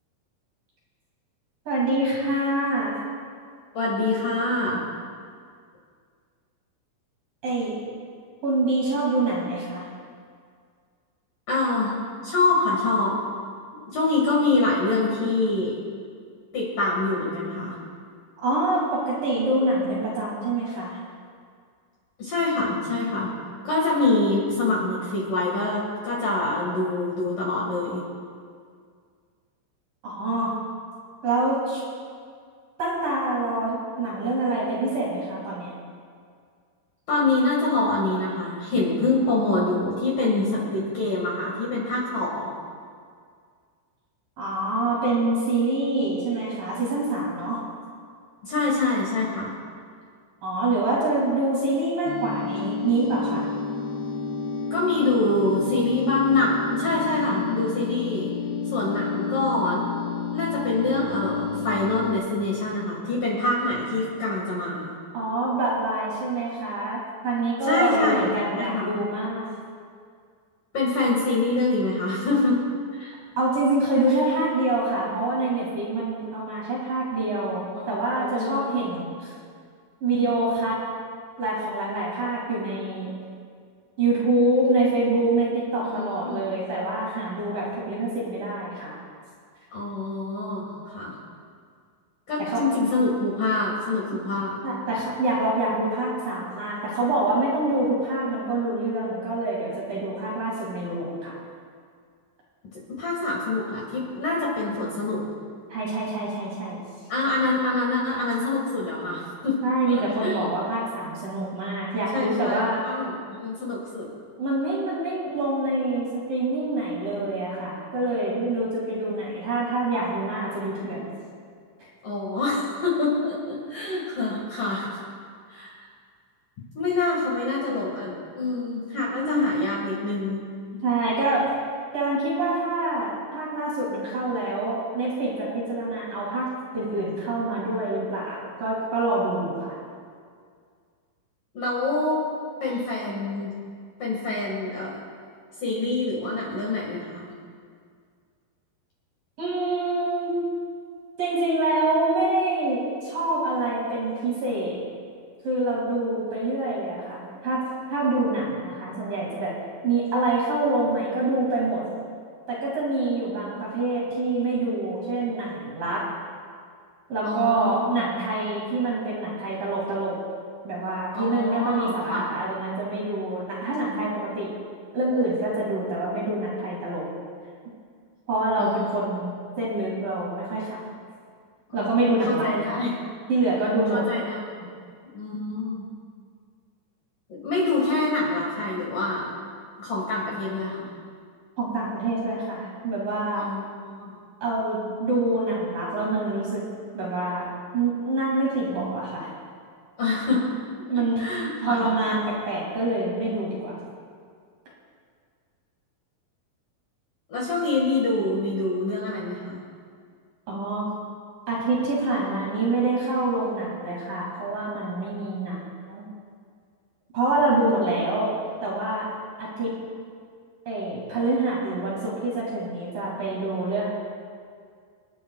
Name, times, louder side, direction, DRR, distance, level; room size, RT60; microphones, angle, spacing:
voice 1, 1.7-3.0 7.4-7.8 8.4-9.8 18.4-21.0 30.0-30.5 31.2-31.8 32.8-35.7 44.4-47.6 50.4-53.5 65.1-69.5 73.4-79.3 80.0-80.8 81.4-83.1 84.0-89.0 92.4-92.6 94.6-101.3 105.7-106.8 109.6-112.8 114.4-121.1 129.2-129.4 130.8-131.5 131.9-136.5 136.7-139.8 149.4-150.4 151.2-154.8 155.4-157.6 157.9-159.5 159.8-161.8 162.5-166.0 167.1-170.2 170.6-174.5 174.9-177.0 178.3-180.8 181.7-182.8 183.3-184.0 191.6-193.4 194.4-196.6 196.9-197.4 197.7-199.3 200.9-201.2 201.6-203.7 210.5-210.9 211.5-215.6 215.9-216.1 217.1-218.3 218.6-219.1 219.4-219.7 220.7-223.9, right 2 dB, 50° right, -5 dB, 3.3 m, -26 dB
voice 2, 3.7-4.8 11.5-12.0 12.2-13.2 13.9-15.8 16.5-17.8 22.2-23.3 23.6-28.0 37.1-42.5 48.4-49.5 54.7-58.3 58.7-60.0 60.3-64.9 67.6-68.9 70.7-72.6 72.9-73.2 77.7-77.9 78.2-78.6 85.9-86.4 89.7-91.1 92.3-94.6 103.0-105.3 107.1-109.6 109.9-110.0 110.2-110.4 112.1-114.1 122.0-125.0 125.5-125.8 126.7-130.4 141.5-142.2 142.6-143.5 144.0-145.0 145.6-147.3 167.2-168.1 171.1-172.3 178.6-178.9 181.7-181.9 182.3-183.0 183.9-184.3 184.6-184.7 185.1-185.9 187.3-189.3 189.8-190.9 193.4-193.7 194.0-194.2 200.0-200.4 201.2-201.9 207.3-209.6, left 2 dB, 55° left, -4 dB, 2.7 m, -25 dB
sound 1, 52.1-62.2, left 5 dB, 75° left, 2.8 m, -30 dB
28.0 x 10.5 x 2.3 m, 2.1 s
omnidirectional pair, 5.9 m